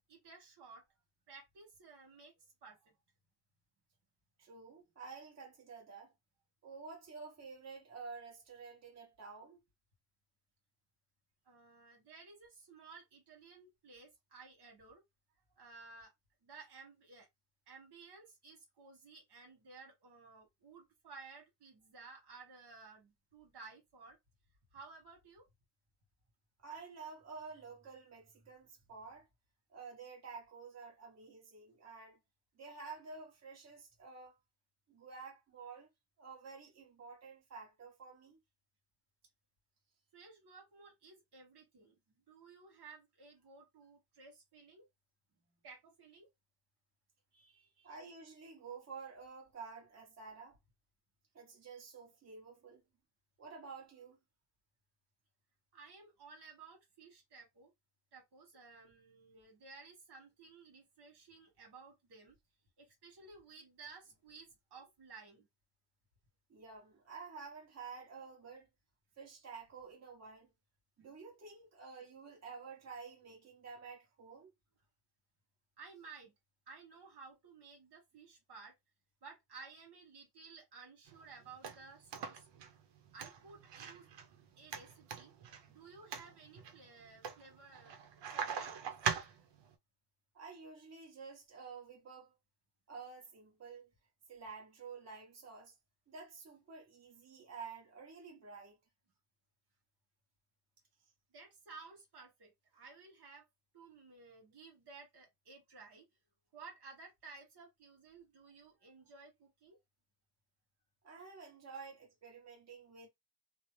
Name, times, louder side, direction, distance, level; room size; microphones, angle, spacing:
voice 1, 0.1-0.8 1.3-3.0 11.4-15.0 15.6-16.1 16.4-17.3 17.7-24.2 24.7-25.5 40.1-44.9 45.6-46.3 47.3-47.9 55.7-57.7 58.1-62.4 62.8-65.5 71.0-71.1 75.8-76.3 76.7-78.8 79.2-82.5 83.1-84.1 84.6-85.3 85.7-88.0 88.3-88.8 101.3-103.5 103.7-106.1 106.5-109.8, right 4 dB, 70° right, 1.4 m, -56 dB
voice 2, 4.4-6.1 6.6-9.6 26.6-29.3 29.7-32.2 32.5-34.4 34.9-35.9 36.2-38.4 47.8-50.6 51.3-52.8 53.4-54.2 66.5-68.7 69.2-70.5 71.0-74.5 90.3-92.4 92.9-93.9 94.3-95.8 96.1-98.8 111.0-113.1, right 5 dB, 40° right, 1.2 m, -50 dB
sound 1, 81.1-89.7, right 7 dB, 85° right, 0.7 m, -43 dB
2.8 x 2.0 x 3.1 m
wide cardioid pair, 150°, 42 cm